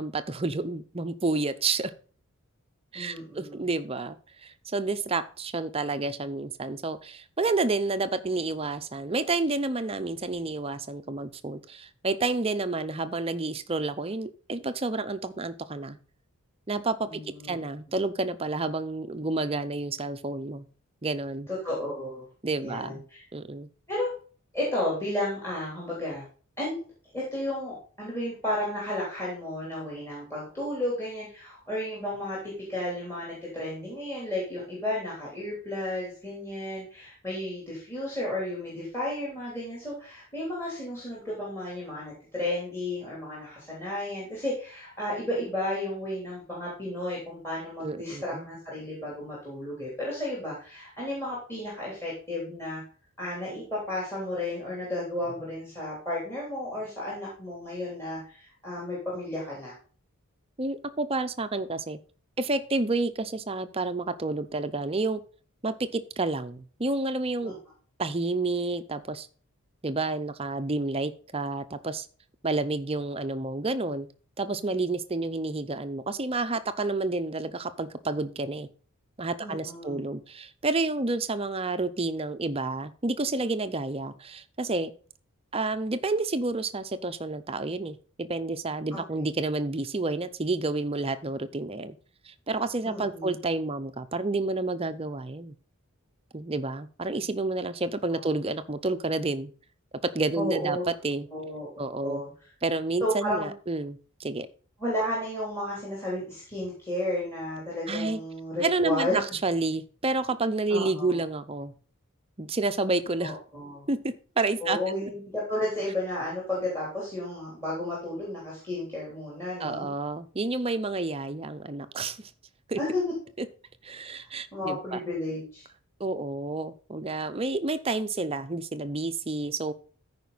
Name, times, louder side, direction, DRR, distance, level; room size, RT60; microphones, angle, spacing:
voice 1, 0.0-1.9 2.9-4.2 4.4-16.0 16.7-17.1 17.5-20.7 21.0-21.5 22.4-23.0 23.3-23.7 47.8-48.5 60.6-62.0 62.4-65.2 65.6-67.5 68.0-69.3 69.8-72.1 72.4-74.1 74.4-78.7 79.2-84.9 85.5-92.0 92.2-95.6 96.3-99.5 100.0-100.8 101.0-101.3 101.8-102.2 102.6-104.5 107.9-108.2 108.6-111.7 112.4-113.4 113.9-114.8 119.6-122.3 122.7-122.8 123.4-123.5 123.8-125.0 126.0-129.7, right 3 dB, 25° right, 11 dB, 0.6 m, -30 dB
voice 2, 2.9-3.7 17.1-17.6 21.5-22.2 22.6-23.2 23.9-24.1 24.5-26.2 26.6-26.8 27.1-52.8 53.2-59.7 67.4-67.5 79.4-80.0 88.9-89.2 92.8-93.3 100.4-100.8 101.3-102.3 103.0-103.5 104.8-109.2 110.7-111.2 113.2-113.9 114.6-119.9 122.7-123.0 124.2-124.3 124.5-125.6, left 1 dB, 10° left, -5 dB, 3.3 m, -33 dB
14.0 x 5.2 x 4.0 m, 0.42 s
head